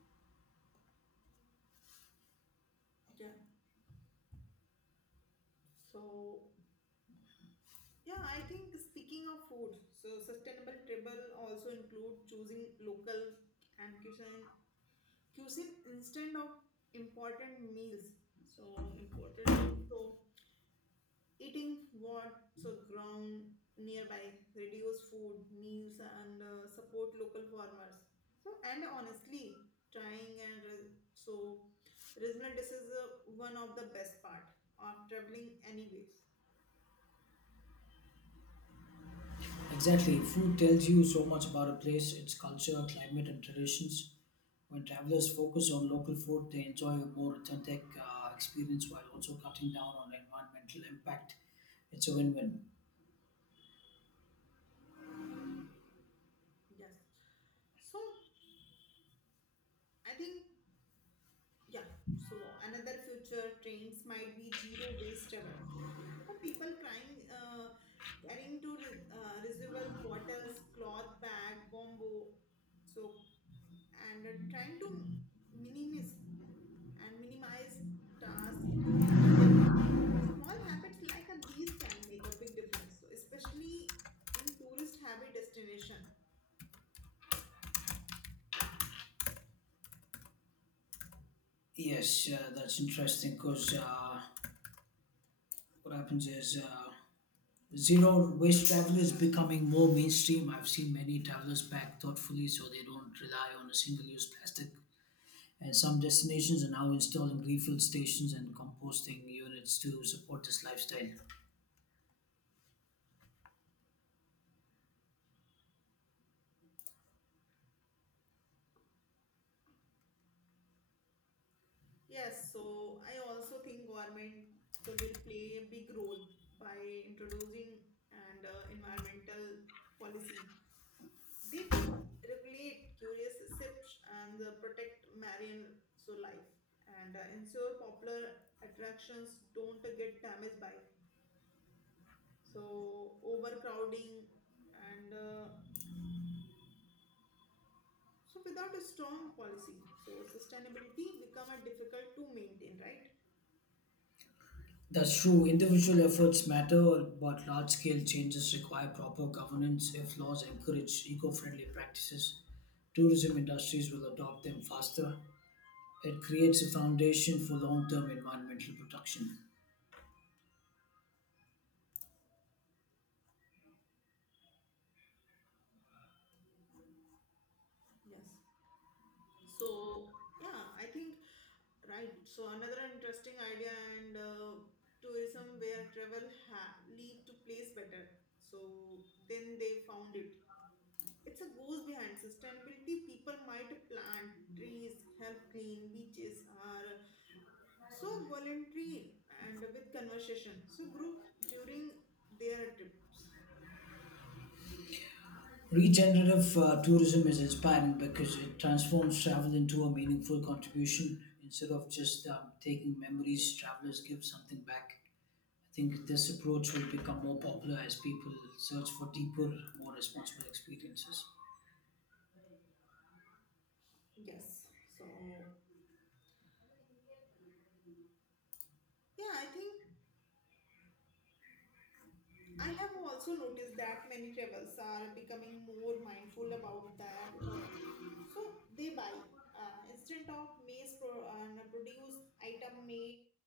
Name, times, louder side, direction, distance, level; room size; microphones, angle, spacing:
voice 1, 3.1-3.5 3.9-4.0 4.3-4.4 5.8-6.5 8.1-13.4 13.7-14.5 15.0-16.6 16.9-18.1 18.5-20.6 21.4-28.0 28.4-29.6 29.9-36.2 56.7-57.4 57.8-58.2 60.0-60.4 61.7-61.9 62.2-65.7 66.3-72.3 72.9-73.2 73.9-75.1 75.5-76.2 77.0-77.8 78.2-79.5 80.4-83.9 84.3-86.1 119.7-119.8 122.1-124.6 124.8-127.8 128.1-129.7 130.0-130.5 131.4-131.9 132.2-136.5 136.9-140.8 142.4-144.3 144.7-145.6 148.3-153.1 172.3-172.4 178.0-178.4 179.5-181.6 181.8-184.7 185.0-188.1 188.4-190.4 191.3-197.4 197.9-202.0 202.3-203.3 223.8-225.5 226.4-226.6 229.2-229.9 232.6-237.9 238.3-243.1, left 3 dB, 30° left, 3.1 m, -48 dB
voice 2, 18.8-19.8 38.7-44.1 44.7-51.3 51.9-52.6 54.9-55.9 62.1-62.2 64.5-64.9 65.6-66.3 68.0-68.2 69.7-70.0 74.3-74.6 74.9-75.2 75.5-75.6 75.9-76.9 77.8-80.8 84.3-84.4 87.3-89.4 91.8-94.5 95.8-97.0 97.7-104.7 105.3-111.2 131.0-131.1 131.7-132.0 145.8-146.5 154.9-162.4 162.9-165.2 165.6-169.4 169.9-170.0 195.1-195.2 197.8-198.0 203.3-214.9 215.7-221.6 227.4-227.5 227.9-228.0 231.4-231.5 232.4-232.6 237.2-238.4, left 3 dB, 75° left, 1.5 m, -34 dB
27.0 x 16.0 x 2.7 m
head